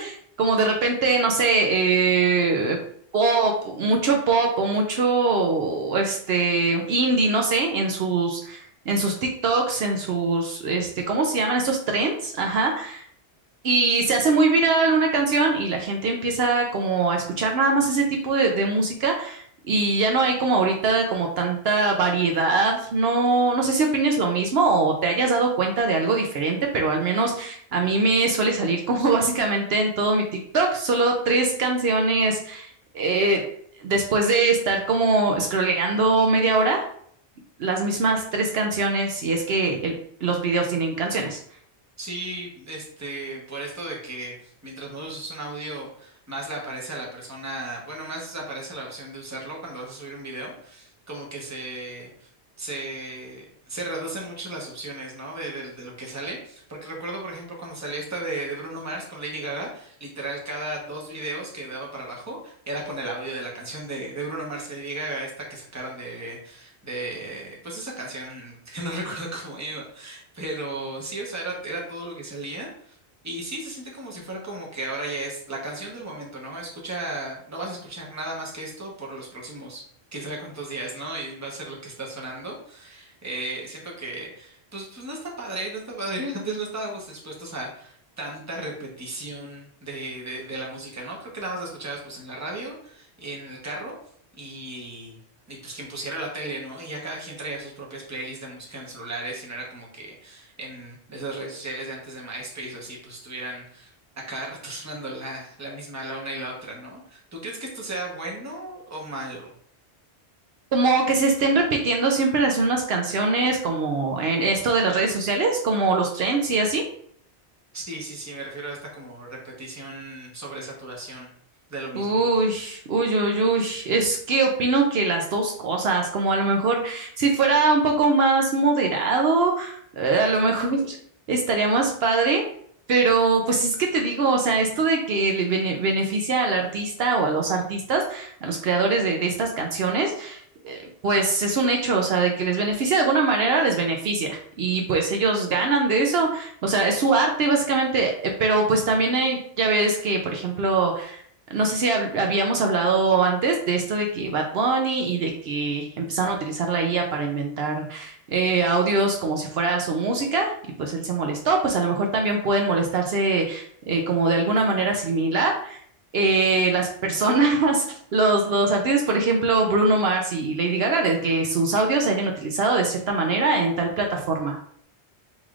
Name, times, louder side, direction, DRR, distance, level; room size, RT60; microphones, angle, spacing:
voice 1, 0.0-2.8 3.1-13.1 13.6-32.7 32.9-33.4 33.8-36.8 37.6-39.9 40.2-41.4 110.7-116.8 121.9-131.0 131.3-132.4 132.9-151.2 151.5-160.5 160.8-165.8 166.1-167.8 168.1-174.6, right 3 dB, 70° right, 2 dB, 0.8 m, -22 dB
voice 2, 42.0-52.3 52.6-73.0 73.2-93.9 94.4-95.2 95.5-109.5 117.7-121.3 121.7-122.2, right 2 dB, 15° right, -2 dB, 0.9 m, -35 dB
5.5 x 3.0 x 2.4 m, 0.62 s
omnidirectional pair, 1.1 m